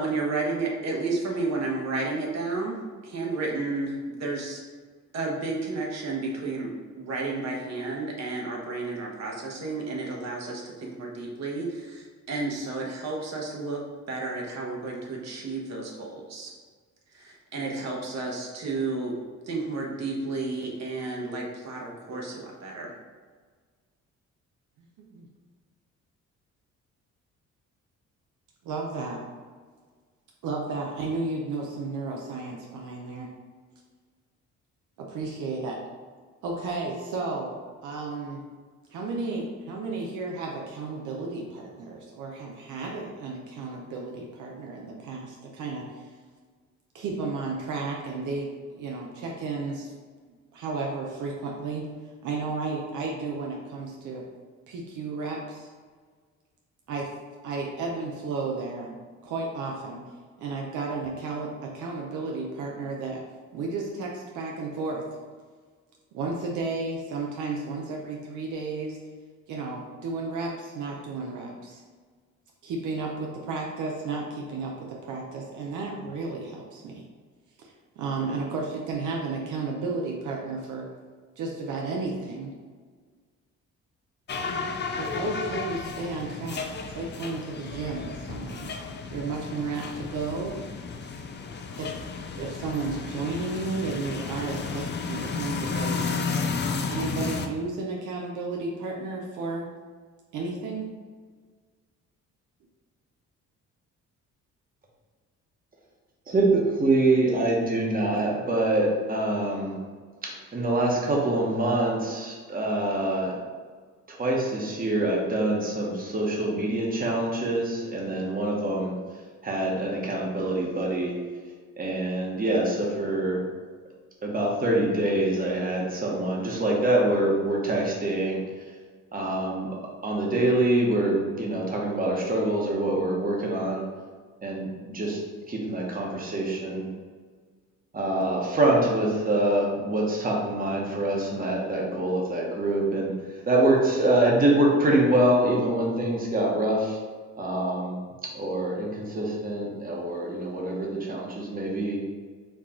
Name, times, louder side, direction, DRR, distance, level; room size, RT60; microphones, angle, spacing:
voice 1, 0.0-2.8 3.0-4.6 5.1-6.7 7.0-13.8 14.1-16.5 17.2-19.1 19.5-22.9, right 3 dB, 60° right, -1 dB, 1.1 m, -31 dB
voice 2, 28.6-29.2 30.4-33.3 35.0-35.8 36.4-37.5 37.8-38.4 38.9-46.1 46.9-49.9 50.5-51.9 52.2-54.2 54.7-55.7 56.9-57.1 57.4-58.9 59.2-60.0 60.4-63.2 63.5-65.1 66.1-69.0 69.5-71.8 72.6-77.0 77.6-80.9 81.4-82.5 85.0-88.7 89.1-90.6 91.8-92.0 92.4-96.4 96.9-99.7 100.3-100.9, right 3 dB, 80° right, -1 dB, 0.7 m, -33 dB
sound 1, 84.3-97.5, left 4 dB, 35° left, 0.4 m, -33 dB
voice 3, 106.3-109.7 110.2-113.3 114.1-118.9 119.4-121.1 121.8-123.4 124.2-128.4 129.1-129.7 130.0-133.8 134.4-135.2 135.5-136.9 137.9-143.1 143.5-147.0 147.4-148.0 148.3-152.0, right 1 dB, 30° right, -2 dB, 1.0 m, -25 dB
4.4 x 2.4 x 4.3 m, 1.5 s
cardioid pair, 90°, 30 cm